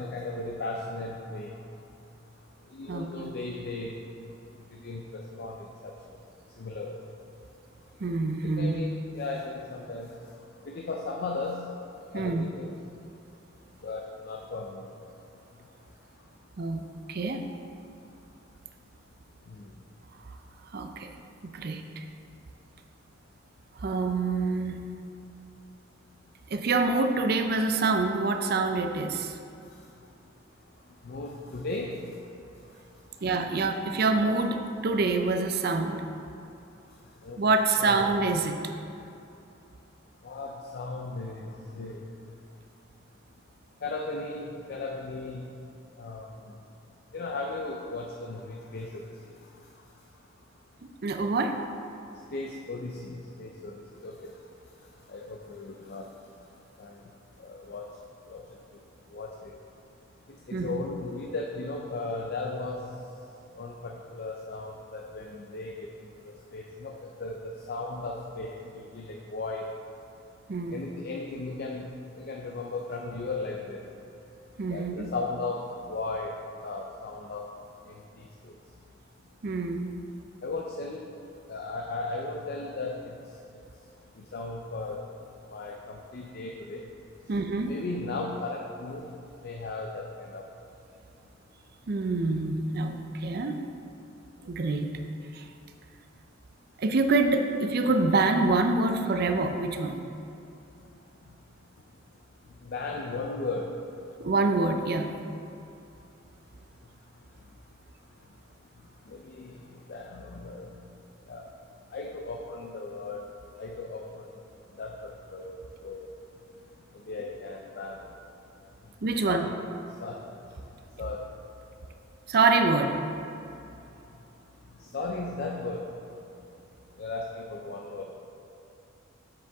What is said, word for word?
kind of very passionate way. You do they they didn't respond in such similar way. It may be, yeah, it may be sometimes pity for some others, uh, we do it, but not for me. Okay. Mm. Okay. Great. Um, if your mood today was a sound, what sound it is? Mood today, Yeah, yeah. If your mood today was a sound, mood what today, sound is it? what sound is it? Carabini, Carabini. Um, you know, have you watched the movie Space Odyssey? What? Space Odyssey, Space Odyssey. Okay, I hope you will not find uh, watch watch it. Watch it. It's it's an old Hmm. movie that you know uh, there was one particular sound that when they get into the space, you know, the, the sound of space, it will be like void. Anything, Hmm. anything you can you can remember from your life there, like the Hmm. sound of void, uh, sound of empty space. Hmm. I won't tell. Uh, I, I I won't tell that it's it's the sound for my complete day today. Maybe Hmm. now current mood may have that kind of. Hmm. Okay. Great. If you could, if you could ban one word forever, which one? Ban one word. One word, yeah. Maybe ban one word. Uh, I to open the word. I to open that particular word. So maybe I can ban Which one? sorry. Sorry. Sorry word. Sorry is that word. You're asking about one word.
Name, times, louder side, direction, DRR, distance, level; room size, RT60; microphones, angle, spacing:
voice 1, 0.0-1.5 2.7-3.9 4.8-5.9 6.6-7.0 8.4-10.1 10.7-11.6 12.1-12.7 13.8-14.8 19.5-19.6 31.0-32.0 37.2-37.4 37.8-38.1 40.2-42.0 43.8-44.4 44.7-45.5 46.0-46.3 47.1-49.0 52.3-53.8 54.0-54.3 55.1-56.0 56.8-56.9 57.4-57.9 58.3-58.4 59.1-59.3 60.5-62.9 63.5-65.7 66.5-69.7 70.7-73.8 74.7-75.6 75.9-76.4 76.6-77.5 77.9-78.5 80.4-81.1 81.5-83.1 84.3-85.1 85.5-86.8 87.6-89.0 89.4-90.4 102.6-103.7 109.1-109.6 109.9-110.7 111.3-111.5 111.9-113.2 113.6-114.3 114.8-115.6 115.8-116.1 117.1-118.0 119.2-119.6 120.0-120.2 121.0-121.3 124.9-125.9 127.0-128.0, left 3 dB, 50° left, 1 dB, 0.5 m, -36 dB
voice 2, 2.9-3.3 8.0-8.8 12.1-12.4 16.6-17.4 20.7-21.1 21.4-22.0 23.8-24.8 26.5-29.3 33.2-36.0 37.4-38.6 51.0-51.5 60.5-60.8 70.5-70.9 74.6-75.1 79.4-79.9 87.3-87.7 91.9-93.6 94.4-94.9 95.3-95.4 96.8-100.0 104.2-105.1 119.0-119.5 122.3-122.9, right 3 dB, 50° right, 6 dB, 0.5 m, -26 dB
7.6 x 7.0 x 3.5 m, 2.8 s
head